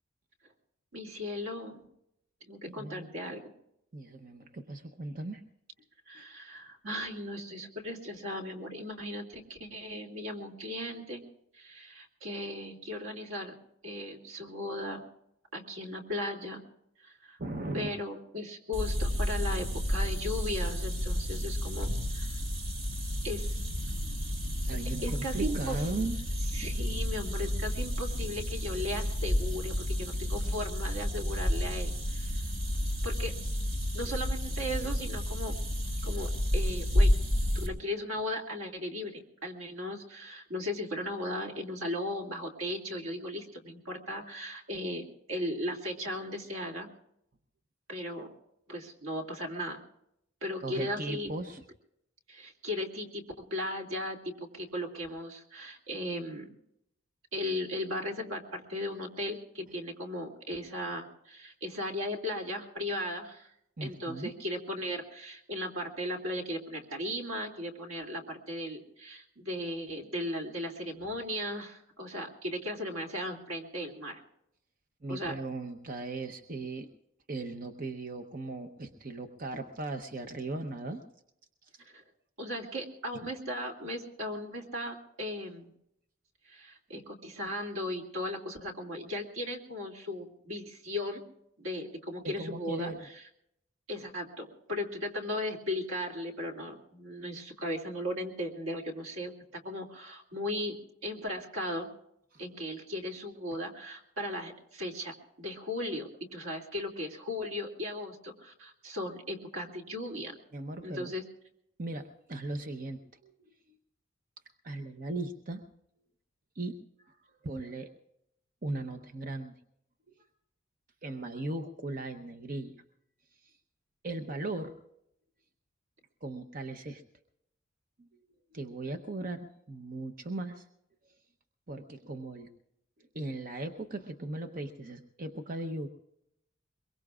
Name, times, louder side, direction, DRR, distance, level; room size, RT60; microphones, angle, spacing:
voice 1, 0.9-1.8 2.5-3.4 6.1-11.2 11.5-13.5 13.8-15.0 15.5-16.6 17.0-17.4 17.7-22.4 23.2-23.5 25.0-25.8 26.5-32.4 33.0-33.3 33.9-35.6 36.0-37.1 37.5-46.9 47.9-48.3 48.7-49.8 50.4-51.3 52.3-56.5 57.3-63.5 63.8-74.2 75.1-75.4 81.9-82.0 82.4-85.7 86.4-91.2 91.6-92.9 93.9-101.9 102.4-110.4 110.8-111.2, left 1 dB, 85° right, 1 dB, 2.6 m, -37 dB
voice 2, 2.7-3.1 3.9-5.4 6.1-6.2 17.4-17.9 24.7-26.2 50.6-51.6 63.8-64.3 75.0-76.9 77.3-81.0 81.6-81.7 92.2-93.1 102.3-102.4 110.5-111.1 111.8-113.3 113.7-113.8 114.6-115.6 116.5-117.9 118.6-119.5 121.0-122.8 123.4-123.6 124.0-124.8 126.2-127.0 128.0-128.1 128.5-130.7 131.0-131.2 131.7-132.5 133.0-135.9, right 2 dB, 40° right, 6 dB, 0.8 m, -38 dB
sound 1, 18.7-37.7, equal, 65° right, 3.0 m, -31 dB
23.0 x 22.5 x 2.4 m, 0.77 s
head